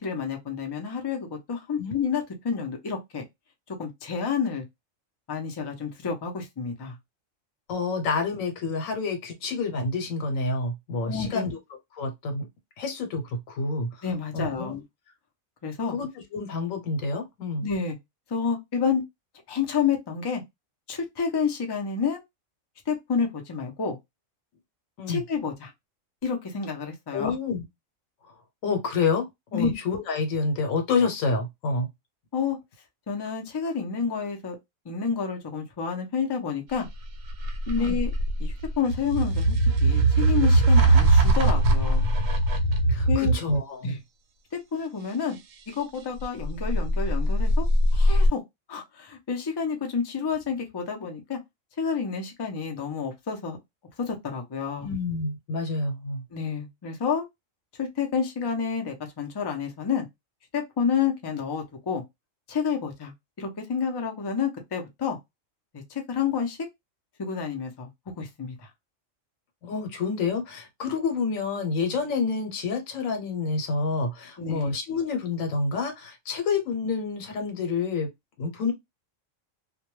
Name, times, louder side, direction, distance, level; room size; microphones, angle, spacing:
voice 1, 0.0-3.2 3.7-4.6 5.3-7.0 11.0-11.5 14.0-14.8 15.6-16.0 17.6-18.0 18.3-19.0 19.5-20.4 20.9-22.2 22.9-24.0 25.1-25.7 26.2-27.3 29.5-29.7 32.3-32.6 33.1-34.6 34.9-36.9 37.7-38.1 38.4-39.5 39.8-42.1 43.1-43.3 43.8-44.0 44.7-45.4 45.7-47.7 47.9-48.4 48.7-51.4 51.8-53.6 54.0-54.9 56.3-57.2 57.8-60.1 60.5-62.0 62.5-63.1 63.4-65.2 65.7-66.6 67.2-67.9 68.2-68.6 74.4-74.7, left 6 dB, 40° left, 0.3 m, -29 dB
voice 2, 7.7-11.6 11.9-12.5 12.8-13.9 14.3-14.7 15.9-17.7 25.0-25.2 27.1-27.6 28.3-28.4 28.6-31.9 37.8-38.0 42.9-44.0 54.8-56.2 69.6-78.1 78.4-78.7, left 4 dB, 90° left, 1.1 m, -28 dB
sound 1, 36.9-43.6 46.2-48.3, right 2 dB, 80° right, 1.0 m, -21 dB
2.2 x 2.2 x 3.0 m
omnidirectional pair, 1.3 m